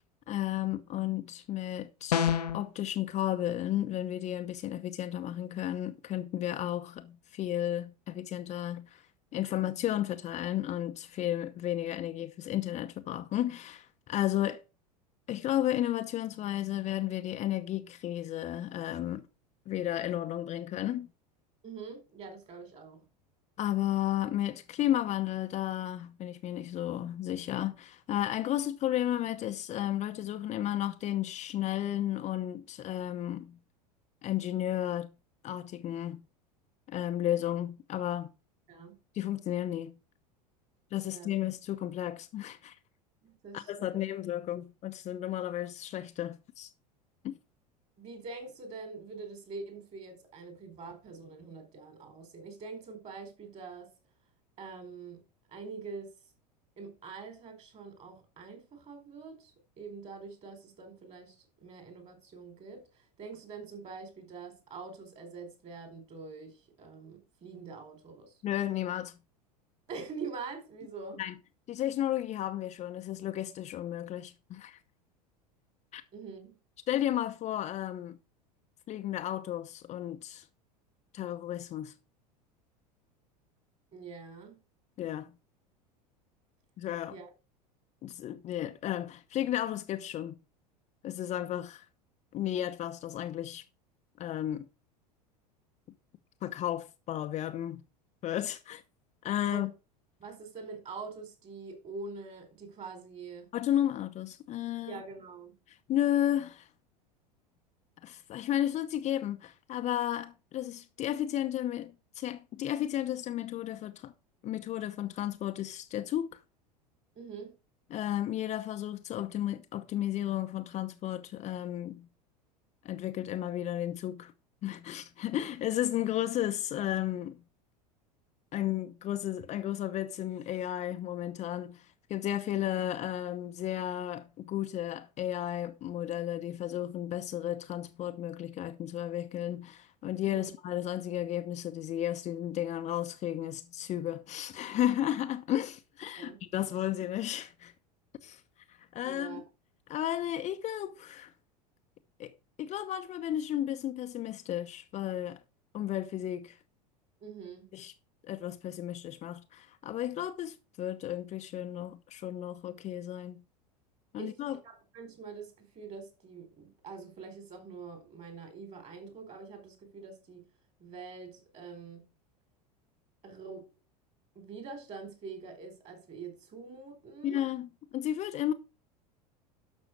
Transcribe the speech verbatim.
Ähm, und mit optischen Kabeln, wenn wir die ein bisschen effizienter machen können, könnten wir auch viel effizienter Informationen verteilen und viel weniger Energie fürs Internet verbrauchen. Also ich glaube, innovationsweise werden wir die Energiekrise ähm, wieder in Ordnung bringen können. Mhm. Ja, das glaube ich auch. Aber mit Klimawandel, da bin ich mir nicht so sicher. Äh, ein großes Problem damit ist, ähm, Leute suchen immer noch den schnellen und ähm, ingenieurartigen ähm, Lösungen, aber Ja, die funktionieren nie. Das ja, System ist zu komplex. das Alles hat stimmt. Nebenwirkungen und es sind normalerweise schlechte. Wie denkst du denn, würde das Leben für jetzt eine Privatperson in hundert Jahren aussehen? Ich denke zum Beispiel, dass ähm, einiges im Alltag schon auch einfacher wird, eben dadurch, dass es dann vielleicht mehr Innovation gibt. Denkst du denn zum Beispiel, dass Autos ersetzt werden durch ähm, fliegende Autos? Nö, niemals. Niemals? Wieso? Nein. Die Technologie haben wir schon, es ist logistisch unmöglich. Mhm. Stell dir mal vor, ähm, fliegende Autos und Terrorismus. Ja, Ja, ja. ja, Es- Nee, ähm, fliegende Autos gibt's schon. Es ist einfach nie etwas, das eigentlich ähm, verkaufbar werden wird. Ähm, Und was ist denn mit Autos, die ohne, die quasi, Autonome Autos. ja, Äh, genau. nö, ich meine, es wird sie geben, aber das ist die effiziente, Me- die effizienteste Methode für Tra Methode von Transport ist der Zug. Mhm. Ähm, jeder Versuch zur Optimi Optimisierung von Transport ähm, entwickelt immer wieder den Zug. Es ist ein großes, ähm, ein großes, ein großer Witz in A I momentan. Es gibt sehr viele ähm, sehr gute A I-Modelle, die versuchen, bessere Transportmöglichkeiten zu entwickeln. Und jedes Mal das einzige Ergebnis, das sie aus diesen Dingern rauskriegen, ist Züge. Ja, Das wollen sie nicht. Ähm, ja, aber nee, ich glaube, ich, ich glaube, manchmal bin ich schon ein bisschen pessimistisch, weil Umweltphysik mhm. mich etwas pessimistisch macht. Aber ich glaube, es wird irgendwie schon noch, schon noch okay sein. Und ich Ich, ich glaube, habe manchmal das Gefühl, dass die, also vielleicht ist es auch nur mein naiver Eindruck, aber ich habe das Gefühl, dass die Welt ähm, ro- widerstandsfähiger ist, als wir ihr zumuten. ja, und sie wird immer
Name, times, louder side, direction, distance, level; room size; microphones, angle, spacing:
voice 1, 0.3-2.3 2.5-9.0 9.3-14.6 15.3-19.3 19.7-21.1 23.6-33.6 34.2-35.1 35.4-36.2 36.9-38.3 39.1-39.9 40.9-42.7 43.5-46.7 47.2-47.4 68.4-69.2 71.2-71.3 71.7-74.8 75.9-76.0 76.9-78.2 78.9-80.4 81.1-81.9 85.0-85.3 86.8-87.2 88.0-90.4 91.0-91.8 92.3-93.6 94.2-94.7 96.4-97.8 98.2-98.8 99.2-99.7 103.5-105.0 105.7-106.7 108.0-114.1 114.4-116.4 117.9-122.1 122.8-124.3 124.6-127.4 128.5-147.7 148.2-148.4 148.7-149.4 149.9-151.3 152.2-155.4 155.7-156.6 157.7-157.9 158.2-163.4 164.1-164.6 177.2-178.5, left 12 dB, 35° left, 0.9 m, -33 dB
sound 1, 2.1-2.7, left 9 dB, 70° left, 0.8 m, -26 dB
voice 2, 21.6-23.1 38.7-39.0 41.0-41.3 43.2-44.0 48.0-53.9 54.6-55.2 55.5-56.1 56.8-61.4 61.6-68.3 69.9-71.2 76.1-76.6 83.9-84.6 87.1-87.3 99.5-99.7 100.2-103.5 104.8-105.6 117.2-117.5 140.2-140.5 146.1-146.4 149.0-149.4 157.2-157.7 164.2-164.4 164.6-170.5 170.8-172.1 173.2-173.7 174.3-177.4, right 4 dB, 30° right, 4.4 m, -45 dB
12.0 x 6.1 x 4.6 m
figure-of-eight pair, 80°, 21 cm